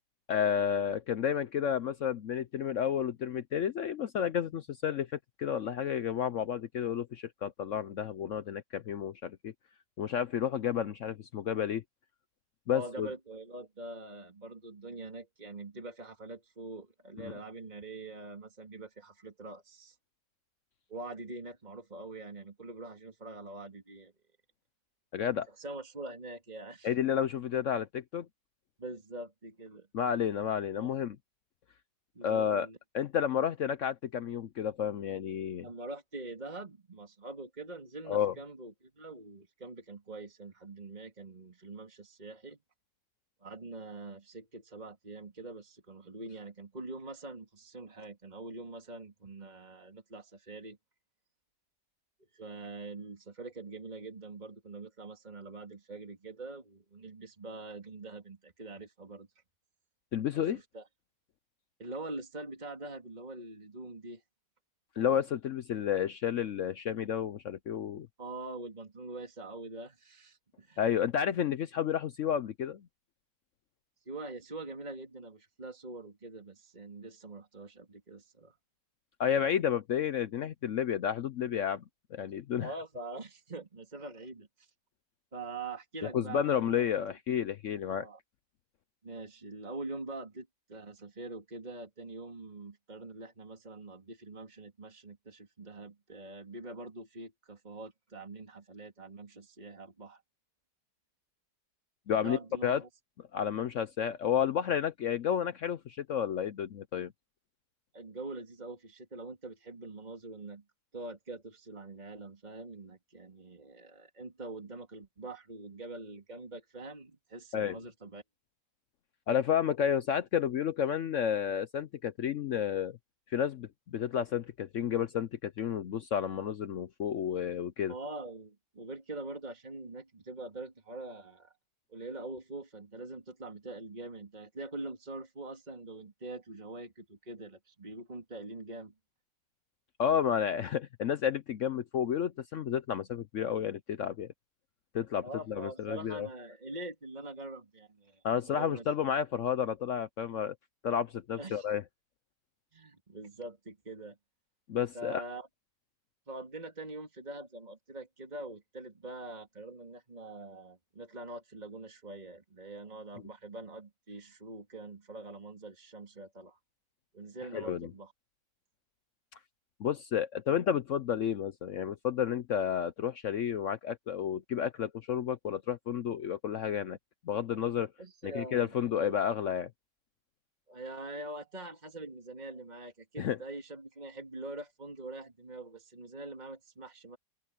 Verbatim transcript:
آه كان دايما كده مثلا بين الترم الاول والترم التاني، زي مثلا اجازه نص السنه اللي فاتت كده ولا حاجه، يا جماعه مع بعض كده يقولوا في شركه هتطلعنا دهب ونقعد هناك كام يوم ومش عارف ايه، ومش عارف يروحوا جبل مش عارف اسمه جبل ايه. اه، بس جبل الطويلات ده برضو الدنيا هناك يعني بتبقى في حفلات فوق اللي هي مم. الألعاب النارية، مثلا بيبقى في حفلة رقص. وعد دي هناك معروفة أوي يعني يعني كله بيروح عشان يتفرج على وعد دي يعني. يا جدع، شخصية مشهورة هناك يعني. هي دي اللي انا بشوف فيديوهات على التيك توك. بالظبط كده. ما علينا ما علينا، المهم. آه المهم، انت لما رحت هناك قعدت كام يوم كده فاهم يعني؟ لما رحت دهب مع صحابي وكده نزلنا في اه. كامب وكده، والكامب كان كويس يعني لحد ما كان في الممشى السياحي. قعدنا في سكة سبعة أيام كده، بس كانوا حلوين يعني. كان كل يوم مثلا مخصصين لحاجة. كان أول يوم مثلا كنا نطلع سفاري. فالسفاري كانت جميلة جدا برضو. كنا بنطلع مثلا على بعد الفجر كده، ونلبس بقى هدوم دهب، انت أكيد عارفها برضو لو تلبسوا ايه؟ شفتها. اللي هو الستايل بتاع دهب، اللي هو الهدوم دي. اللي هو اصلا بتلبس ال- الشال الشامي ده ومش عارف ايه و... اه، والبنطلون الواسع أوي ده. ايوه، انت عارف ان في صحابي راحوا سيوه قبل كده؟ سيوة، هي سيوة جميلة جدا. أنا بشوف لها صور وكده، بس يعني لسه ما رحتهاش قبل كده الصراحة. اه، هي بعيده مبدئيا، دي ناحيه ليبيا، ده حدود ليبيا يا عم، يعني الدنيا. اه، ف مسافة بعيدة. فأحكي لك بقى وكثبان عن يوم رمليه، أول. احكي لي احكي لي معاك. اه، ماشي. الأول يوم بقى قضيت سفاري وكده. تاني يوم قررنا اللي احنا مثلا نقضيه في الممشى، نتمشى نكتشف دهب. آه، بيبقى برضو في كافيهات عاملين حفلات على الممشى السياحي على البحر. بيبقوا عاملين نقضي يوم كافيهات مثلا. على ممشى على الساحل؟ هو البحر هناك يعني الجو هناك حلو في الشتاء ولا ايه الدنيا طيب؟ الجو لذيذ أوي في الشتاء لو أنت بتحب المناظر، وإنك تقعد كده تفصل عن العالم، فاهم إنك يعني آه، أنت قدامك البحر والجبل جنبك، فاهم، تحس ايوه بمناظر طبيعية. انا فاهمك. ايوه ساعات كانوا بيقولوا كمان آه، سانت كاترين، آه، في ناس بت- بتطلع سانت كاترين، جبل سانت كاترين، وتبص على المناظر من فوق و- وكده. اه، وغير كده برضه عشان هناك بتبقى درجة الحرارة قليلة أوي فوق، فأنت لازم تطلع متقل جامد. أنت هتلاقي كل اللي متصور فوق أصلا جوانتات وجواكت وكده، لابس بيجيبوا متقلين جامد. اه ما أنا- الناس يعني بتتجمد فوق، بيقولوا انت سام بتطلع مسافه كبيره قوي يعني، بتتعب يعني، تطلع اه، بتطلع مسافه فالصراحة كبيره. أنا قلقت اللي أنا أجرب يعني انا الصراحه مش المغامرة دي. طالبه معايا فرهاده، انا طالع فاهم، طالع ابسط نفسي ورايا. بالظبط كده. بس فقضينا تاني يوم في دهب زي ما قلت لك كده، والتالت بقى قررنا إن إحنا نطلع نقعد في اللاجونة شوية، اللي هي نقعد على البحر بقى، نقضي الشروق كده، نتفرج على منظر الشمس وهي طالعة. ونزلنا حلوه برضه دي. البحر. بص، طب انت بتفضل ايه مثلا؟ يعني بتفضل ان انت تروح شاليه ومعاك اكل وتجيب اكلك وشربك، ولا تروح فندق يبقى كل حاجه هناك، بغض النظر بص، ان كده كده الفندق هيبقى اغلى يعني؟ هي هي وقتها على حسب الميزانية اللي معاك. أكيد أي شاب فينا يحب اللي هو يروح فندق ويريح دماغه، بس الميزانية اللي معاه ما تسمحش.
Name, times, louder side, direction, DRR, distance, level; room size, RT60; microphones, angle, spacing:
voice 1, 0.3-9.5 10.0-11.8 12.7-13.1 17.2-17.3 25.1-25.5 26.8-28.3 29.9-31.2 32.2-32.7 32.9-35.7 38.1-38.3 60.1-60.6 65.0-68.1 70.8-72.9 79.2-81.8 82.1-82.7 86.1-88.1 102.1-102.8 103.3-107.1 117.5-117.8 119.3-123.0 123.3-127.9 140.0-144.3 144.9-146.3 148.2-150.5 150.8-151.8 154.7-155.2 167.5-167.9 169.8-177.0 177.2-177.9 178.2-179.7 183.2-183.4, left 9 dB, 65° left, 0.8 m, -31 dB
voice 2, 12.7-19.9 20.9-24.1 25.6-26.9 28.8-29.9 30.8-30.9 32.1-32.8 35.6-42.6 43.4-50.8 52.3-59.3 60.3-60.8 61.8-64.2 68.2-70.8 74.1-78.5 82.6-84.7 85.3-86.9 88.0-88.2 89.0-100.2 102.2-102.9 107.9-110.6 110.9-118.2 127.9-131.5 131.9-138.9 145.2-148.2 148.5-148.9 151.4-151.7 152.7-154.2 154.9-155.5 156.3-166.6 167.1-168.1 178.0-179.1 180.7-187.2, right 2 dB, 25° right, 2.9 m, -44 dB
open air
omnidirectional pair, 1.9 m